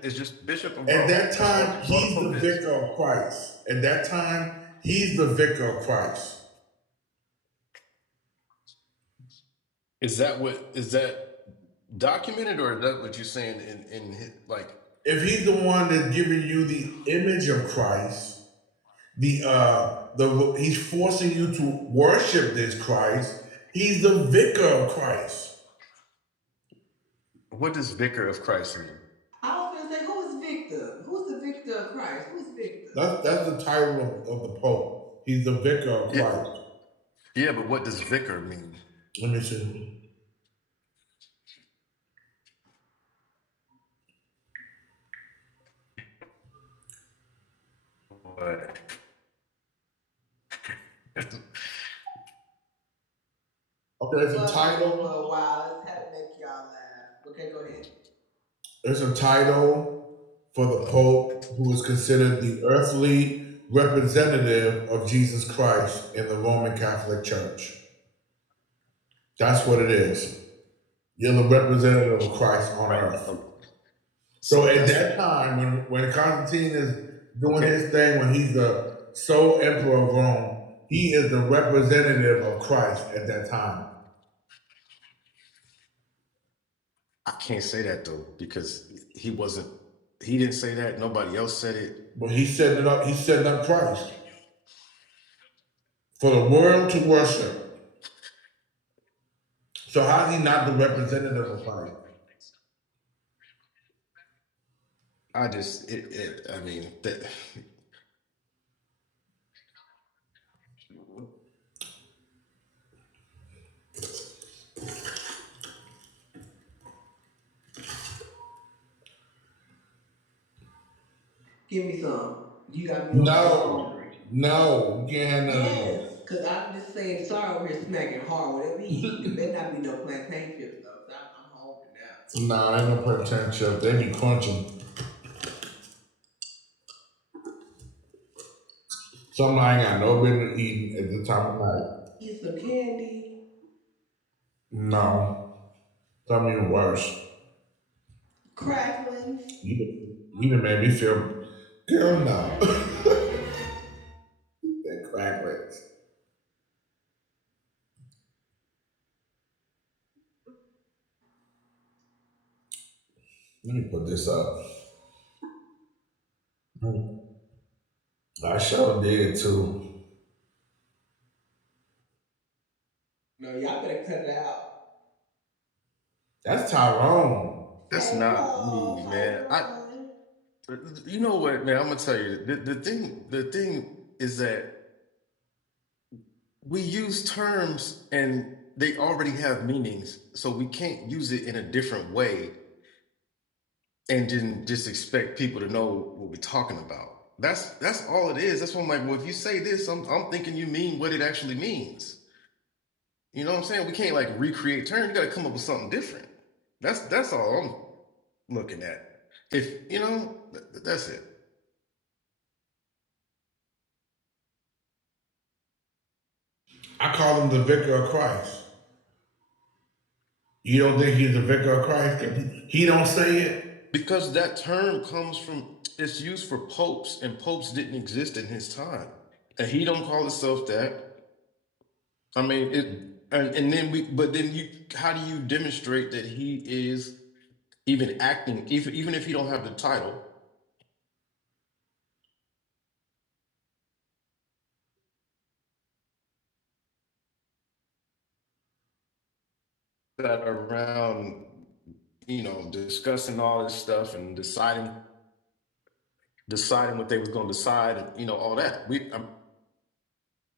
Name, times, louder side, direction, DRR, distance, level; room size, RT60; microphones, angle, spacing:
voice 1, 0.0-1.1 1.4-2.5 10.0-11.2 11.9-14.7 16.9-17.0 27.5-29.0 36.1-36.3 37.4-38.8 48.2-49.0 50.5-50.8 51.2-51.3 51.5-52.0 57.7-57.8 60.8-60.9 72.9-73.4 74.4-75.1 77.4-77.8 87.3-89.7 90.2-91.9 94.7-94.9 102.4-102.5 105.3-107.6 110.9-111.3 177.9-179.7 180.7-183.8 184.2-184.7 186.6-188.4 188.8-192.5 194.1-197.1 197.4-202.2 203.3-206.2 206.8-207.7 208.5-209.0 209.5-211.2 223.9-225.6 226.0-229.1 229.6-230.9 232.3-232.9 233.3-237.1 237.9-240.2 250.2-251.6 252.3-254.9 256.5-259.2, left 5 dB, 55° left, 11 dB, 0.3 m, -28 dB
voice 2, 0.9-4.5 4.8-6.3 15.0-18.3 19.2-19.9 20.1-23.3 23.7-25.5 32.9-34.8 35.3-36.4 39.1-39.8 54.1-55.1 58.8-59.9 60.6-61.2 61.5-63.3 63.7-67.7 69.4-70.3 71.2-73.1 74.5-76.9 77.3-78.8 79.2-80.5 80.9-83.8 92.2-94.1 96.2-97.5 99.9-101.9 114.0-114.2 114.8-115.4 115.6-115.7 117.7-118.5 123.1-123.8 124.2-125.9 128.9-129.4 132.3-134.6 135.0-135.7 139.3-141.8 144.7-145.3 146.3-147.1 149.6-151.3 151.9-153.2 154.6-155.6 163.6-164.7 166.8-167.0 168.4-169.8 176.4-177.6 217.0-218.6 220.6-223.5, right 2 dB, 40° right, 3 dB, 0.5 m, -22 dB
voice 3, 29.4-33.0 54.3-57.0 57.3-57.8 121.7-122.4 122.7-124.1 125.5-132.1 142.2-143.3 148.6-149.5 152.0-154.1 173.4-174.7 177.9-180.0, equal, 90° right, -2 dB, 2.0 m, -32 dB
7.0 x 5.3 x 2.8 m, 0.94 s
head